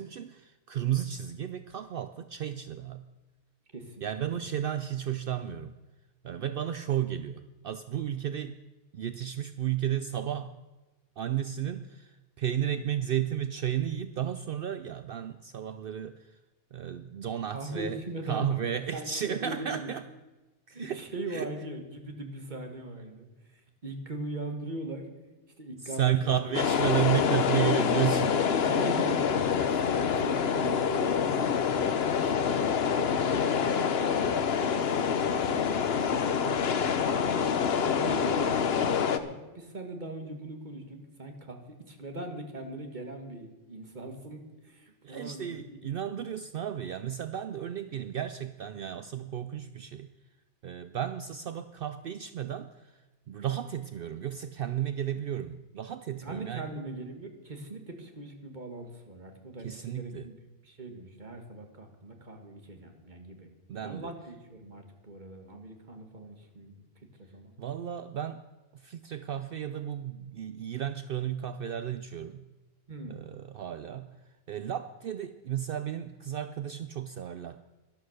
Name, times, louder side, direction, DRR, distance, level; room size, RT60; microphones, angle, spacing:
voice 1, 0.0-3.0 4.0-5.7 6.2-8.6 8.9-10.5 11.2-16.4 16.7-18.0 18.2-20.0 20.7-21.0 21.3-21.5 25.8-28.9 45.0-50.1 50.6-53.0 53.3-56.7 59.6-60.3 63.7-64.1 67.6-68.4 68.7-72.5 73.1-74.2 74.5-77.7, right 10 dB, 75° right, 12 dB, 0.5 m, -33 dB
voice 2, 3.7-4.1 17.5-18.5 18.9-19.9 20.7-25.1 25.6-26.5 27.4-27.5 27.8-28.0 28.6-29.2 29.5-37.5 37.9-45.8 56.2-60.4 60.6-63.5 63.8-66.8 67.2-67.5 72.9-73.3, right 2 dB, 35° right, 4 dB, 1.7 m, -41 dB
sound 1, 26.5-39.2, left 7 dB, 50° left, 0.9 m, -26 dB
12.0 x 12.0 x 6.5 m, 1.2 s
omnidirectional pair, 1.5 m